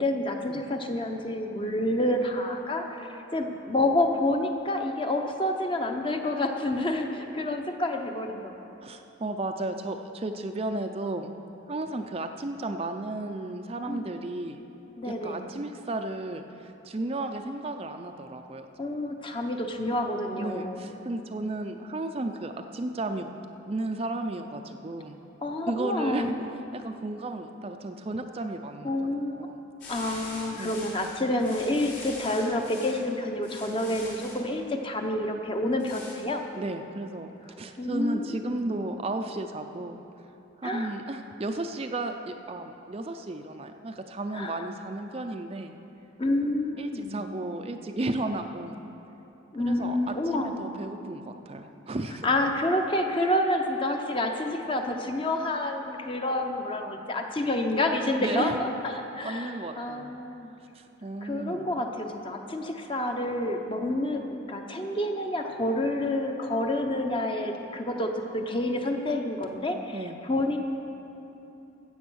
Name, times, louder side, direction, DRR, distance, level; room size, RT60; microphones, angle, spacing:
voice 1, 0.0-8.6 13.9-14.0 15.0-15.5 18.8-20.9 25.4-26.5 28.8-29.5 29.9-36.4 37.8-38.7 40.6-40.9 44.3-44.6 46.2-47.2 49.5-50.9 52.2-60.5 61.2-70.6, left 1 dB, 25° left, 4 dB, 0.8 m, -29 dB
voice 2, 8.8-11.3 11.7-14.6 15.0-18.7 20.4-23.3 23.7-25.2 25.7-26.3 26.7-28.9 29.5-29.6 30.6-30.8 36.5-40.0 40.6-45.8 46.8-48.8 49.7-52.3 58.2-58.7 59.2-60.2 60.7-61.7 69.9-70.2, right 2 dB, 30° right, 6 dB, 0.4 m, -34 dB
sound 1, 29.8-33.0 33.4-34.4 35.8-36.2, left 2 dB, 65° left, 3.3 m, -43 dB
14.5 x 8.0 x 6.3 m, 3.0 s
head